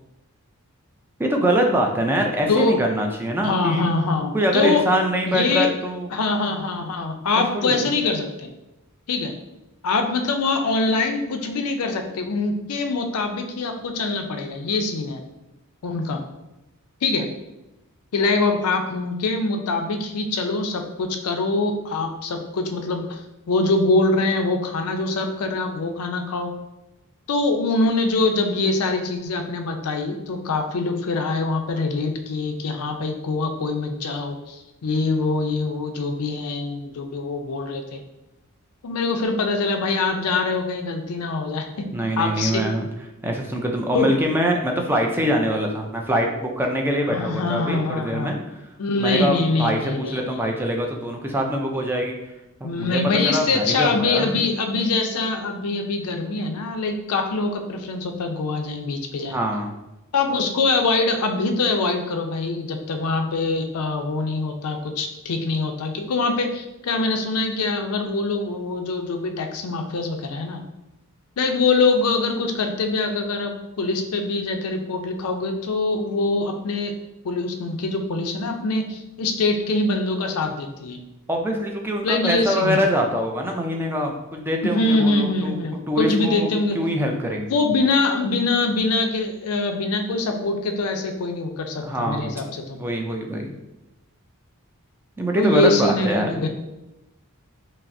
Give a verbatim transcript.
ये तो गलत बात है ना यार, ऐसे नहीं तो करना चाहिए ना हाँ कि हाँ हाँ, कोई अगर तो इंसान नहीं बैठ रहा है ये, तो हाँ हाँ हाँ हाँ, आप आप ऐसे छोड़ो। नहीं कर सकते। ठीक है, आप मतलब वहाँ ऑनलाइन कुछ भी नहीं कर सकते, उनके मुताबिक ही आपको चलना पड़ेगा, ये सीन है उनका। ठीक है, कि लाइक आप आप उनके मुताबिक ही चलो, सब कुछ करो, आप सब कुछ मतलब वो जो बोल रहे हैं, वो खाना जो सर्व कर रहे हैं आप वो खाना खाओ। तो उन्होंने जो जब ये सारी चीजें आपने बताई तो काफी लोग फिर आए वहां पे रिलेट किए कि हाँ भाई गोवा कोई मत जाओ, ये वो ये वो जो भी हैं, जो भी वो बोल रहे थे। तो मेरे को फिर पता चला भाई आप जा रहे हो कहीं गलती ना हो जाए नहीं नहीं नहीं, आपसे। मैं ऐसे सुनकर तुम, और तो बल्कि मैं मैं तो फ्लाइट से ही जाने वाला था, मैं फ्लाइट बुक करने के लिए बैठा हाँ हुआ था अभी हाँ थोड़ी देर में। हाँ, तो मैंने नहीं कहा नहीं नहीं भाई से नहीं पूछ लेता हूँ, नहीं भाई चलेगा तो दोनों के साथ में बुक हो जाएगी। अब मुझे नहीं पता भाई, चला इससे मैं भी अच्छा करूँगा अभी यार। अभी अभी जैसा अभी अभी गर्मी है ना, लाइक काफी लोगों का प्रेफरेंस होता है गोवा जाए, बीच पे जाए। हाँ तो आप उसको अवॉइड अभी तो अवॉइड करो भाई, जब तक वहां पे अ, वो नहीं होता, कुछ ठीक नहीं होता, क्योंकि वहां पे क्या मैंने सुना है कि अगर वो लोग वो जो जो भी टैक्सी माफियाज वगैरह है ना, लाइक वो लोग अगर कुछ करते भी, अगर अगर आप पुलिस पे भी जाकर रिपोर्ट लिखाओगे तो वो अपने पुलिस, उनकी जो पुलिस है ना, अपने स्टेट के ही बंदों का साथ देती है। ऑब्वियसली, क्योंकि उनका लाइक ये पैसा सीन है। वगैरह जाता होगा ना महीने का, कुछ देते हम्म होंगे वो हम्म लोग, हम्म तो हम्म, कुछ टूरिस्ट भी को देते होंगे। क्यों ही हेल्प करेंगे। वो बिना बिना बिना के अ, बिना कोई सपोर्ट के तो ऐसे कोई नहीं कर सकता मेरे हाँ, हिसाब से तो। वही वही भाई। नहीं बट ये तो तो ये गलत सीन बात है है यार। अभी।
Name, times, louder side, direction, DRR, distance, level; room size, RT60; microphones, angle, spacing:
voice 1, 1.2-3.9 4.3-6.1 7.5-7.8 41.9-42.9 43.2-48.4 49.0-52.2 52.6-53.0 53.2-54.4 59.3-59.7 81.3-85.6 85.9-86.5 86.7-87.6 91.8-93.6 95.2-96.5, equal, 10° right, 2 dB, 0.4 m, -24 dB
voice 2, 2.5-2.8 3.4-4.8 5.3-5.7 6.1-8.5 9.1-9.3 9.8-15.2 15.8-16.2 17.0-17.3 18.1-23.2 23.5-26.5 27.3-38.0 38.8-41.9 42.2-42.6 43.9-44.1 47.1-48.3 48.8-50.5 52.6-59.4 60.1-70.6 71.4-76.9 77.2-81.0 82.0-82.8 84.6-86.8 87.1-87.2 87.5-92.8 95.4-96.5, left 3 dB, 75° left, 5 dB, 0.4 m, -24 dB
5.5 x 2.0 x 2.6 m, 0.97 s
head